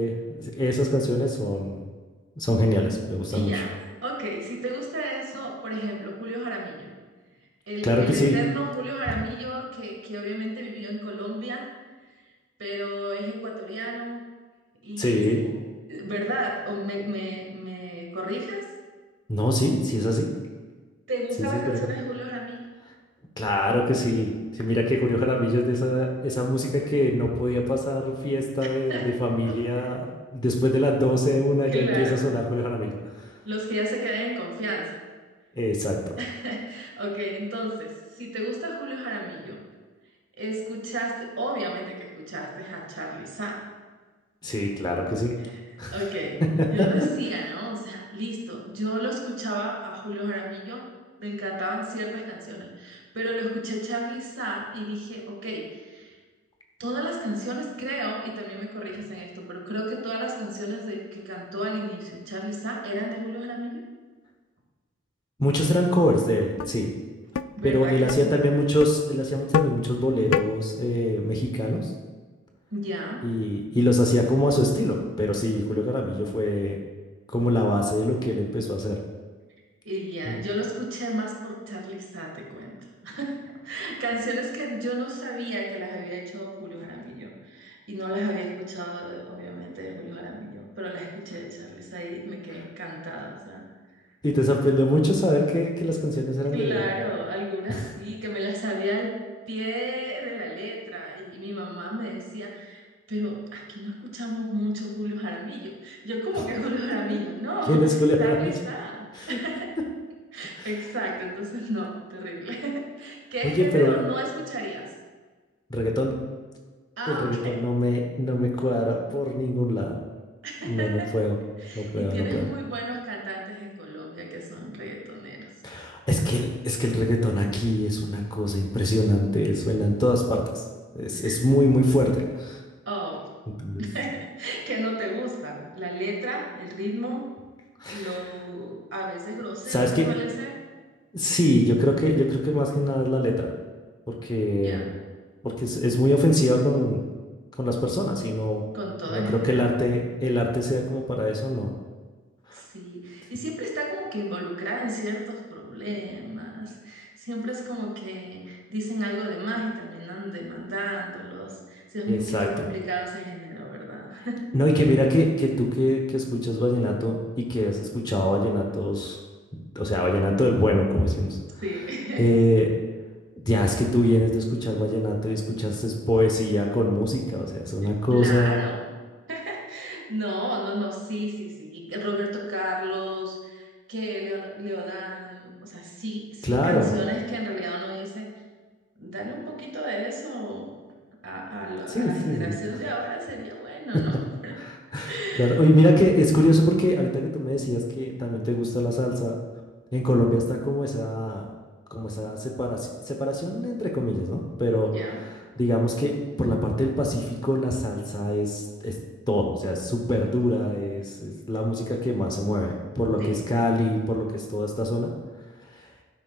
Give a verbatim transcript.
Esas canciones son, son geniales, me gustan mucho. Ya, ok, si te gusta eso, por ejemplo, Julio Jaramillo. El, Claro que el eterno sí. Julio Jaramillo, que, que obviamente vivió en Colombia, pero es ecuatoriano y, Sí. ¿verdad? ¿O me, me, me corrijas? No, sí, sí es así. ¿Te Sí, gustan las sí, canciones de perfecto. Julio Jaramillo? Claro que sí. Sí, mira que Julio Jaramillo es de esa, esa música que no podía pasar fiesta de, de familia. Después de las doce una ya empieza a Claro, sonar Julio Jaramillo. los que ya se quedan en confianza. Exacto. Ok, entonces, si te gusta Julio Jaramillo, escuchaste, obviamente que escuchaste a Charly Sa. Sí, claro que sí. Ok, yo decía, ¿no? O sea, listo, yo lo escuchaba a Julio Jaramillo, me encantaban ciertas canciones, pero lo escuché a Charly Sa y dije, ok, todas las canciones creo, y también me corriges en esto, pero creo que todas las canciones de, que cantó al inicio Charly Sa eran de Julio Jaramillo, Muchos eran covers de él, sí. Pero ¿verdad él que hacía sí? también muchos, él hacía también muchos boleros eh, mexicanos Ya. y, y los hacía como a su estilo. Pero sí, Julio Jaramillo fue como la base de lo que él empezó a hacer. Y ya, yo lo escuché más por Charly Sa, te cuento. Canciones que yo no sabía que las había hecho Julio Jaramillo y no las había escuchado, eh, obviamente, de Julio Jaramillo, pero las escuché de Charly Sa y me quedé encantada, o sea, Y te sorprendió mucho saber que, que las canciones eran de él. claro, algunas sí, que me las sabía al pie de la letra y mi mamá me decía, pero aquí no escuchamos mucho Julio Jaramillo. Yo como que Julio Jaramillo, ¿Quién no, es Julio Charly Jaramillo? Sa. Exacto, entonces no, terrible. ¿Qué Oye, género no pero escucharías? reggaetón. El Ah, reggaetón ok. no me, no me cuadra por ningún lado. No, no puedo, no Y puedo, no tienes puedo. muy buenos cantantes en Colombia que son reggaetoneros. Es que, es que el reggaetón aquí es una cosa impresionante, suena en todas partes. Es, es muy, muy fuerte. Oh, Entonces, que no te gusta. La letra, el ritmo, lo a veces grosero ¿sabes suele qué? ser. Sí, yo creo que, yo creo que más que nada es la letra, porque, Ya, porque es, es muy ofensiva con, con las personas y no, con todo no en creo que el general. arte, el arte sea como para eso, no. Sí, y siempre está como que involucrada en ciertos problemas, siempre es como que dicen algo de más y terminan demandándolos. Sí, es un poquito Exacto. complicado ese género, ¿verdad? No, y que mira que, que tú que, que escuchas vallenato y que has escuchado vallenatos, o sea, vallenato del bueno, como decimos. Sí. eh, ya es que tú vienes de escuchar vallenato y escuchas es poesía con música, o sea, es una cosa. Claro. No, no, no, sí, sí, sí. Roberto Carlos, que Leo- Leodán, o sea, sí, sí, Claro, canciones que en realidad uno dice, dale un poquito de eso a, a lo- a sí, la sí, generación de sí. ahora sería bueno, ¿no? Claro, oye, mira que es curioso porque ahorita que tú me decías que también te gusta la salsa, en Colombia está como esa, como esa separación, separación entre comillas, ¿no? Pero Ya, digamos que por la parte del Pacífico la salsa es, es todo, o sea, es súper dura, es, es la música que más se mueve, por lo que es sí. Cali, por lo que es toda esta zona.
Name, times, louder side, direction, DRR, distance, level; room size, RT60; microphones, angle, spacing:
voice 1, 0.0-1.8 2.4-3.6 7.8-8.4 15.0-15.4 19.3-20.3 21.5-21.8 23.4-24.3 24.6-33.0 35.6-36.0 44.4-45.3 45.8-45.9 46.6-46.9 65.4-66.9 67.6-71.9 73.2-76.8 77.3-79.0 80.3-80.4 94.2-96.8 97.7-97.8 107.7-108.5 109.1-109.4 110.6-110.7 113.4-114.0 115.7-116.2 117.1-120.0 120.6-121.3 121.7-122.4 125.6-130.6 130.9-132.6 133.6-133.8 137.8-138.2 139.7-140.1 141.1-143.5 144.2-144.8 145.4-147.0 147.6-148.6 149.1-151.7 152.5-152.6 162.1-162.7 164.5-169.2 169.5-171.4 172.2-172.7 173.4-178.7 186.4-187.0 191.9-192.6 194.6-199.3 199.9-201.5 201.9-204.9 205.6-206.1 206.4-209.0 209.3-215.1 215.8-215.9, left 1 dB, 20° left, 2 dB, 1.1 m, -24 dB
voice 2, 3.3-6.9 7.7-11.7 12.6-14.2 14.8-15.5 15.9-18.6 21.1-22.6 28.6-29.2 29.4-30.0 31.7-32.3 33.4-34.9 36.2-39.6 40.4-43.6 45.4-45.5 45.9-46.4 46.7-50.8 51.2-56.2 56.8-63.8 67.6-68.4 72.7-73.2 78.2-78.3 79.8-82.7 83.0-93.6 96.5-99.1 99.5-107.8 108.2-109.7 110.3-114.9 117.0-117.6 120.4-121.1 121.6-125.5 131.1-131.4 132.9-133.2 133.8-137.3 137.9-140.6 144.6-145.0 148.7-149.7 152.5-164.5 171.6-172.2 178.1-178.9 179.3-188.3 189.0-190.8 191.2-194.2 194.4-194.6 195.0-195.6 204.9-205.2 213.2-213.5 214.0-214.2, right 1 dB, 65° right, 0 dB, 2.1 m, -32 dB
sound 1, 66.0-66.1 66.6-66.7 67.3-67.5 68.1-68.2 68.8-69.0 69.5-69.8 70.3-70.5, left 8 dB, 90° left, 0.3 m, -25 dB
12.0 x 10.5 x 2.5 m, 1.4 s
head